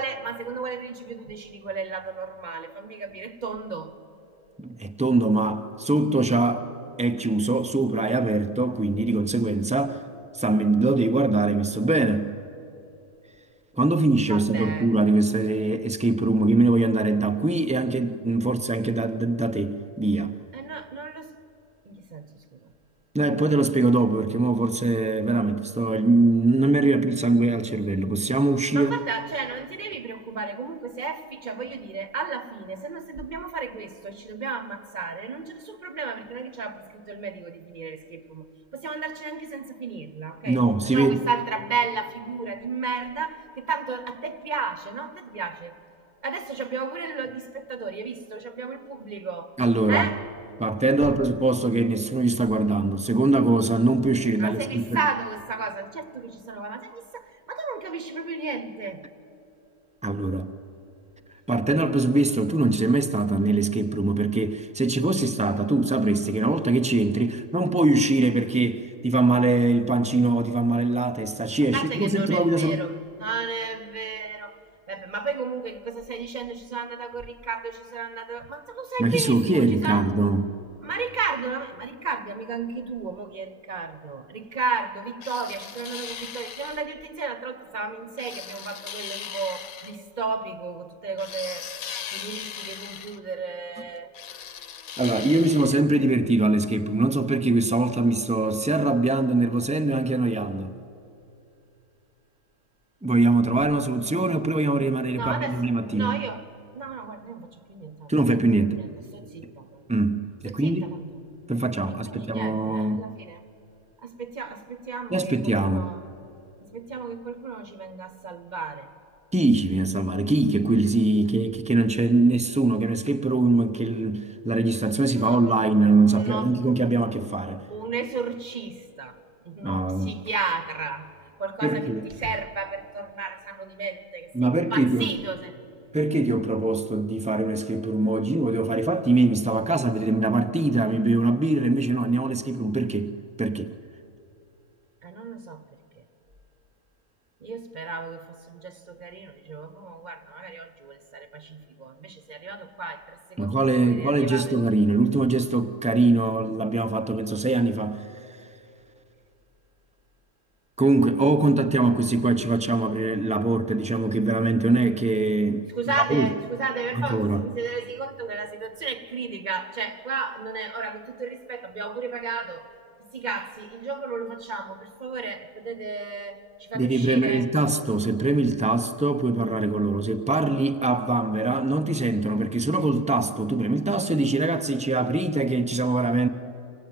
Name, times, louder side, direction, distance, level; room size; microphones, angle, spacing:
voice 1, 0.0-4.0 14.2-15.0 20.5-21.3 21.9-22.7 28.7-38.5 38.7-45.7 46.2-49.6 49.9-50.3 51.0-51.1 54.4-59.1 71.7-74.6 74.9-80.1 80.8-91.7 92.1-94.1 105.1-105.7 105.9-106.5 106.7-109.8 110.5-111.1 111.9-113.4 114.0-116.0 116.6-118.9 125.2-125.6 126.0-126.5 127.7-129.2 129.4-131.1 131.4-135.6 145.0-145.7 145.9-146.0 147.4-154.6 165.7-172.7 173.1-177.5, right 4 dB, 35° right, 1.1 m, -33 dB
voice 2, 4.6-6.7 7.0-10.0 10.3-12.3 13.8-20.3 23.1-28.9 40.5-41.2 49.6-50.0 50.6-55.0 60.0-60.5 61.5-72.8 79.0-80.4 95.0-100.7 103.0-106.2 108.1-108.8 109.9-110.9 111.5-113.0 115.1-115.9 119.3-127.7 129.6-130.1 131.6-132.0 134.3-135.1 135.9-143.1 143.4-143.7 153.4-158.0 160.8-165.7 166.0-166.3 167.0-167.4 176.7-186.3, right 2 dB, 10° right, 0.4 m, -23 dB
sound 1, 85.2-86.9 88.2-90.0 91.2-93.2 94.1-95.8, left 8 dB, 75° left, 1.2 m, -38 dB
25.0 x 17.5 x 9.2 m
omnidirectional pair, 1.5 m